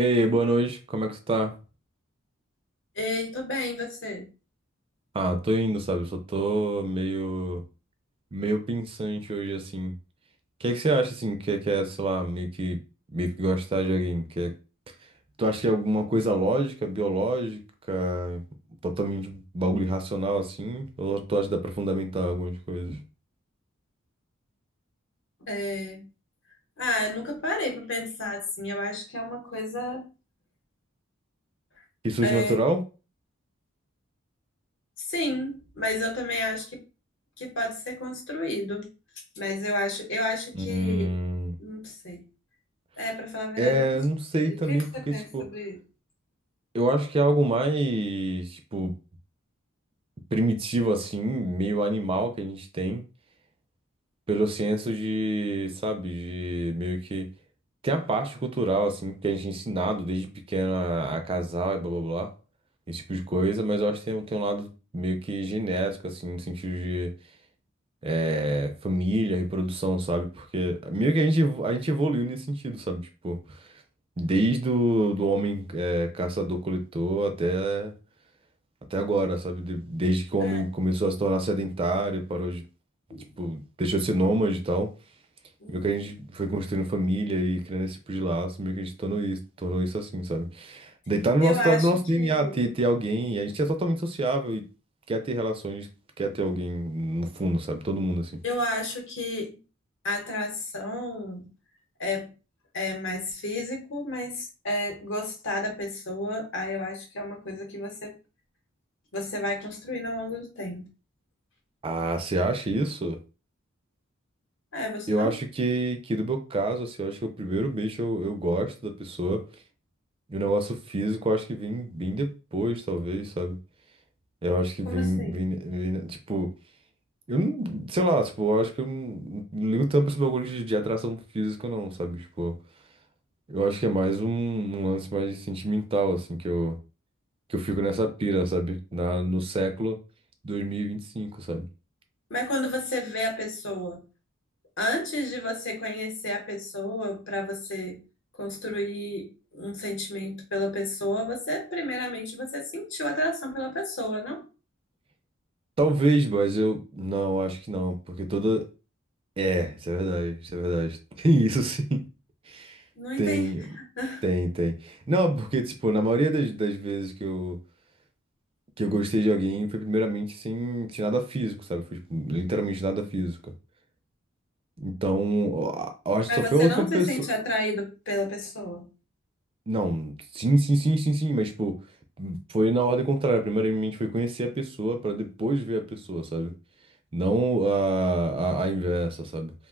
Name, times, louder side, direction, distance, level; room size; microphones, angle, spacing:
voice 1, 0.0-1.6 5.1-7.6 8.3-9.9 10.6-12.8 13.1-14.5 15.4-17.6 17.9-18.4 18.8-23.0 32.0-32.8 40.5-41.5 43.6-45.4 46.7-48.9 50.3-53.0 54.3-57.3 57.8-62.3 62.9-64.7 64.9-67.1 68.0-73.4 74.2-77.9 78.9-82.6 83.4-84.9 85.7-94.6 95.1-95.9 96.2-98.3 111.8-113.2 115.1-119.4 120.3-123.6 124.4-126.5 127.3-132.5 133.5-136.8 137.5-140.0 140.4-141.7 155.8-158.6 159.4-162.0 162.5-162.8 163.2-163.6 164.2-167.6 168.8-173.4 174.8-177.1 179.7-181.8 182.2-186.5 187.1-189.5, right 1 dB, 25° right, 0.3 m, -27 dB
voice 2, 3.0-4.3 25.5-26.1 26.8-30.1 32.2-32.5 35.0-36.8 37.4-38.9 39.4-41.1 41.6-42.2 43.0-43.9 44.4-45.8 80.4-80.6 83.1-83.3 85.6-86.0 91.4-91.9 92.1-92.6 98.4-99.6 100.0-101.5 102.0-102.3 102.7-108.1 109.1-110.9 114.7-115.4 124.8-125.4 142.3-144.0 144.8-148.0 148.4-154.4 162.9-164.2 176.3-178.9, left 1 dB, 65° left, 0.9 m, -31 dB
2.4 x 2.2 x 3.6 m
head